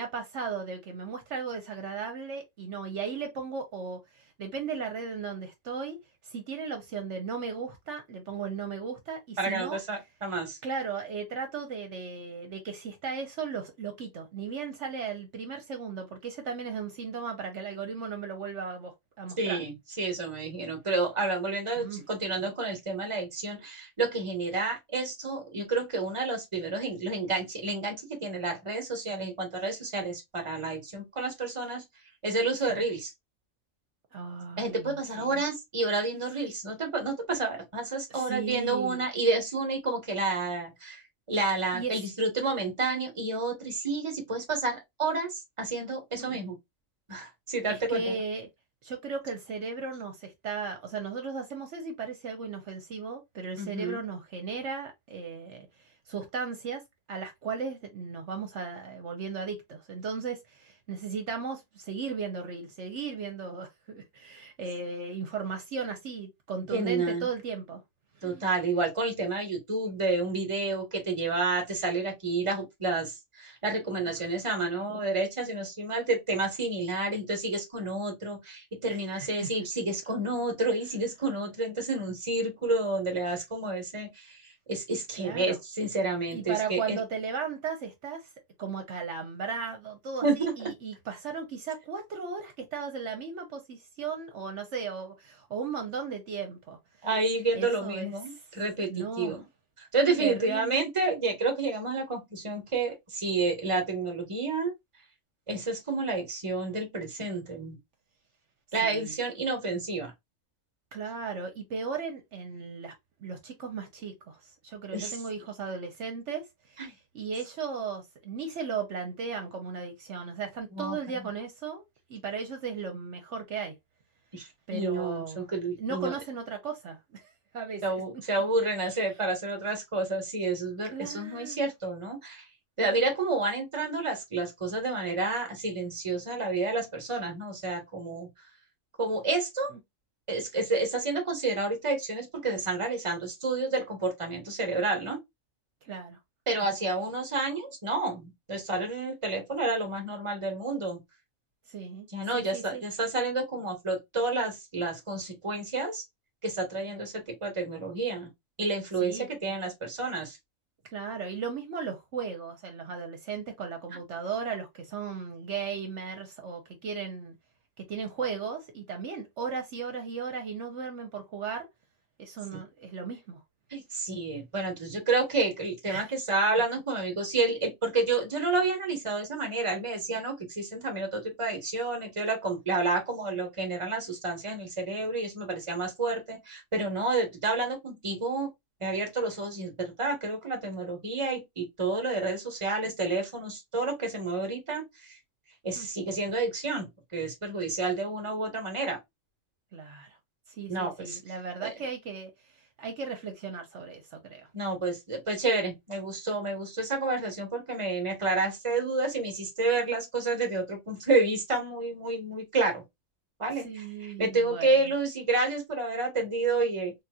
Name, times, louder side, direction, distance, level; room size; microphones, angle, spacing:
voice 1, 0.0-6.0 6.2-9.8 10.6-19.6 21.8-22.0 32.7-32.9 34.1-35.4 38.1-39.0 41.7-41.9 46.2-46.4 47.7-48.5 48.8-56.8 57.1-67.8 68.2-68.4 78.9-79.5 85.1-85.6 86.3-88.3 88.6-96.8 97.5-98.1 98.9-99.4 100.2-100.8 108.8-109.1 110.9-112.9 113.2-121.8 122.1-123.7 124.7-125.5 125.8-128.0 130.9-131.6 132.8-133.1 139.7-139.8 145.8-146.2 151.7-152.1 152.3-152.8 159.0-159.3 160.9-167.3 167.9-171.7 172.2-173.4 175.9-176.1 195.8-195.9 199.7-200.2 200.5-204.5 213.6-214.9, right 5 dB, 70° right, 1.0 m, -36 dB
voice 2, 9.4-10.6 19.4-31.8 32.2-33.1 34.6-41.0 41.3-46.5 47.1-48.1 53.6-54.0 66.7-67.3 68.2-87.0 90.2-90.7 97.0-99.4 99.9-104.7 105.5-107.8 108.7-110.1 114.9-115.2 116.8-116.9 120.7-121.3 124.3-126.1 127.8-132.4 132.8-138.3 139.0-139.7 140.3-145.2 146.5-151.0 152.1-156.0 156.4-158.3 158.6-160.4 172.5-172.6 173.7-188.5 188.8-195.2 195.6-199.0 200.7-201.2 201.6-201.7 204.5-212.8 213.4-216.9, right 3 dB, 25° right, 1.2 m, -30 dB
3.5 x 2.8 x 2.3 m
omnidirectional pair, 1.3 m